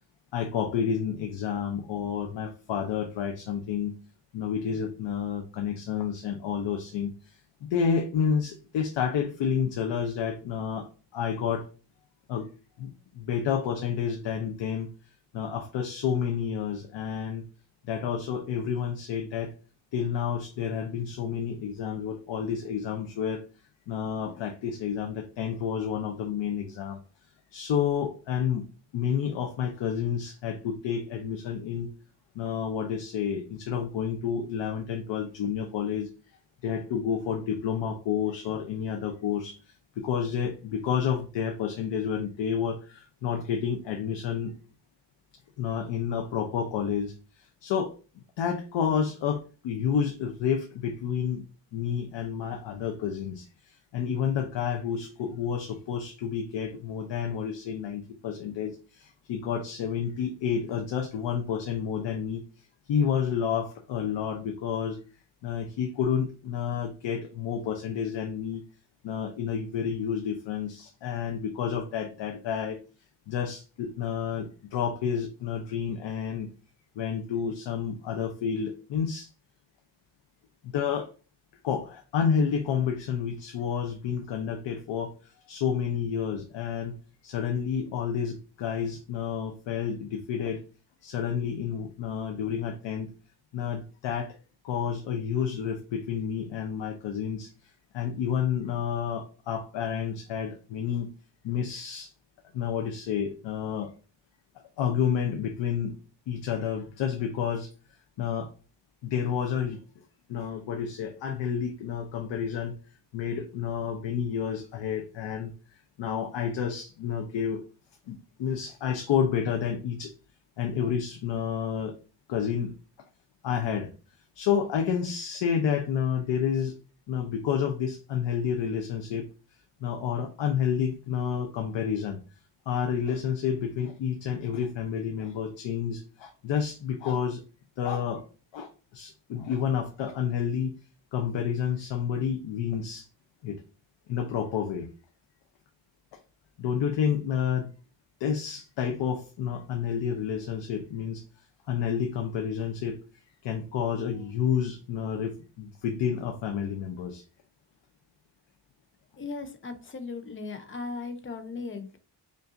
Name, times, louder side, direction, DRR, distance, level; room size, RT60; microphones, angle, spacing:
voice 1, 0.3-3.9 4.3-11.7 12.3-12.5 12.8-14.9 15.3-17.4 17.8-19.5 19.9-23.4 23.9-27.0 27.5-28.6 28.9-31.9 32.3-36.1 36.6-39.6 40.0-44.5 45.6-47.9 48.4-51.4 51.7-62.4 62.9-65.0 65.4-68.6 69.0-72.8 73.3-76.5 77.0-79.3 80.6-81.1 81.6-87.0 87.2-90.6 91.0-93.1 93.5-94.4 94.6-97.5 97.9-101.1 101.4-102.1 102.5-103.9 104.6-106.0 106.3-107.7 108.2-108.5 109.0-109.8 110.3-112.8 113.1-115.5 116.0-117.6 118.1-120.1 120.6-122.0 122.3-122.7 123.4-123.9 124.4-126.7 127.1-129.3 129.8-132.2 132.7-137.4 137.8-138.2 138.5-140.7 141.1-143.1 143.4-143.6 144.1-144.9 146.6-147.7 148.2-151.2 151.7-153.0 153.4-157.2, left 7 dB, 90° left, 4 dB, 0.7 m, -30 dB
voice 2, 159.2-162.0, left 4 dB, 30° left, 7 dB, 0.6 m, -37 dB
5.3 x 2.6 x 2.5 m, 0.34 s
wide cardioid pair, 155°, 42 cm